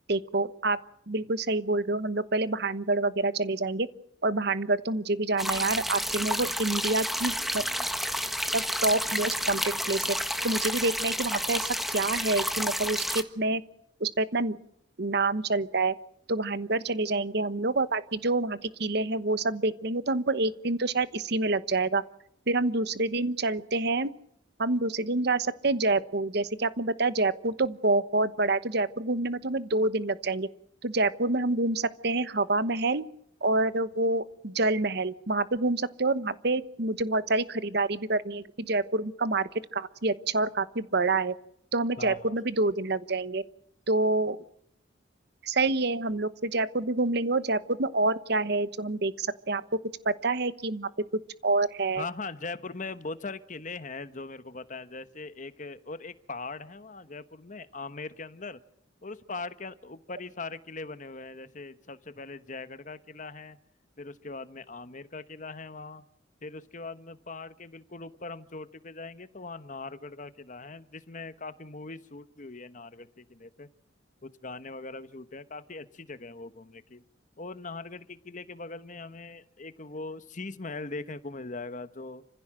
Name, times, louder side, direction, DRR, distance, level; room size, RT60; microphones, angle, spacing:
voice 1, 0.1-0.8 1.1-3.9 4.2-7.6 8.5-10.2 10.4-11.7 11.9-13.6 14.0-14.6 15.0-15.9 16.3-22.0 22.5-24.1 24.6-30.5 30.8-33.0 33.4-41.3 41.7-43.4 43.9-44.4 45.4-49.6 50.0-50.9 51.4-52.0, right 2 dB, 55° right, 15 dB, 1.1 m, -27 dB
sound 1, 5.4-13.2, equal, ahead, 1.3 m, -30 dB
voice 2, 42.0-42.3 52.0-58.6 59.0-63.6 64.0-66.0 66.4-73.7 74.2-77.0 77.4-82.2, left 3 dB, 40° left, 13 dB, 1.1 m, -40 dB
29.0 x 16.0 x 7.6 m, 0.75 s
head